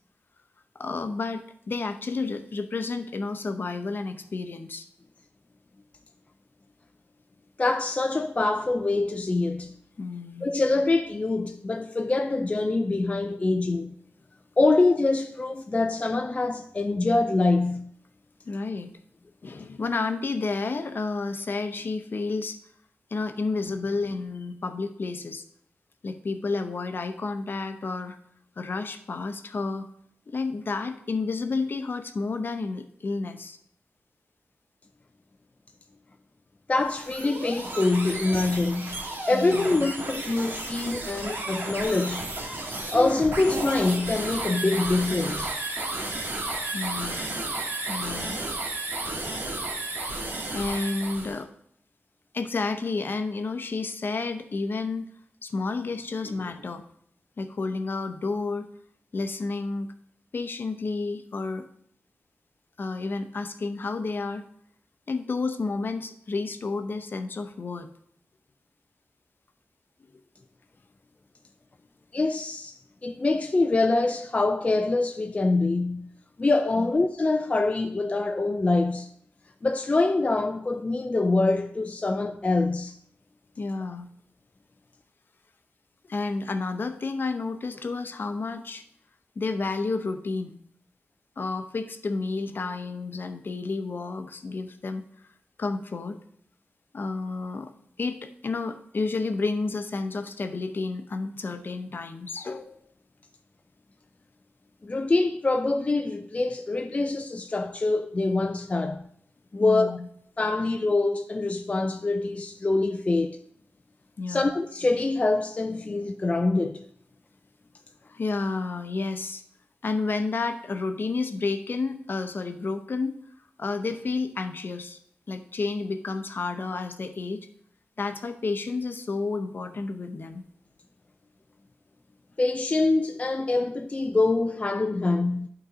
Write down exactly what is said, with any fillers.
uh, but they actually re- represent, you know, survival and experience. That's such a powerful way to see it. We celebrate youth but forget the journey behind aging. Old age is proof that someone has enjoyed life. Right. One auntie there uh, said she feels, you know, invisible in public places. Like people avoid eye contact or rush past her. Like that invisibility hurts more than in illness. That's really painful to imagine. Everyone wants to feel seen and acknowledged. A simple smile can make a big difference. And uh, exactly, and you know, she said even small gestures matter, like holding a door, listening patiently, or uh, even asking how they are. Like those moments restore their sense of worth. Yes, it makes me realize how careless we can be. We are always in a hurry with our own lives, but slowing down could mean the world to someone else. Yeah. And another thing I noticed was how much they value routine. Uh, fixed meal times and daily walks gives them comfort. Uh, it, you know, usually brings a sense of stability in uncertain times. Routine probably replace, replaces the structure they once had. Work, family roles, and responsibilities slowly fade. Yeah. Something steady helps them feel grounded. Yeah, yes. And when that routine is breaking, uh, sorry, broken, uh, they feel anxious. Like change becomes harder as they age. That's why patience is so important with them. Patience and empathy go hand in hand.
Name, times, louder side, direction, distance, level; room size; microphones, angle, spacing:
voice 1, 0.8-4.9 10.0-10.5 18.5-18.9 19.4-22.6 23.1-25.4 26.0-28.2 28.6-29.9 30.3-33.6 39.3-39.9 46.7-47.4 47.9-48.4 50.0-51.5 52.3-55.1 55.4-56.8 57.4-58.7 59.1-59.9 60.3-61.7 62.8-64.5 65.1-67.9 76.8-76.9 83.6-84.1 86.0-88.8 89.4-90.5 91.4-95.0 95.6-96.2 96.9-97.7 98.0-102.8 109.6-110.0 114.2-114.5 118.1-119.4 119.8-123.1 123.6-125.0 125.3-127.5 128.0-130.4, left 3 dB, 60° left, 0.7 m, -31 dB
voice 2, 7.6-9.8 10.4-13.9 14.6-17.9 36.7-42.3 42.9-45.6 72.1-76.1 76.4-79.1 79.6-83.0 104.8-109.1 109.5-110.0 110.4-113.4 114.3-116.8 132.4-135.5, left 3 dB, 30° left, 0.4 m, -25 dB
sound 1, 36.8-51.4, right 2 dB, 60° right, 1.7 m, -33 dB
8.9 x 4.0 x 5.0 m
cardioid pair, 60°, 4 cm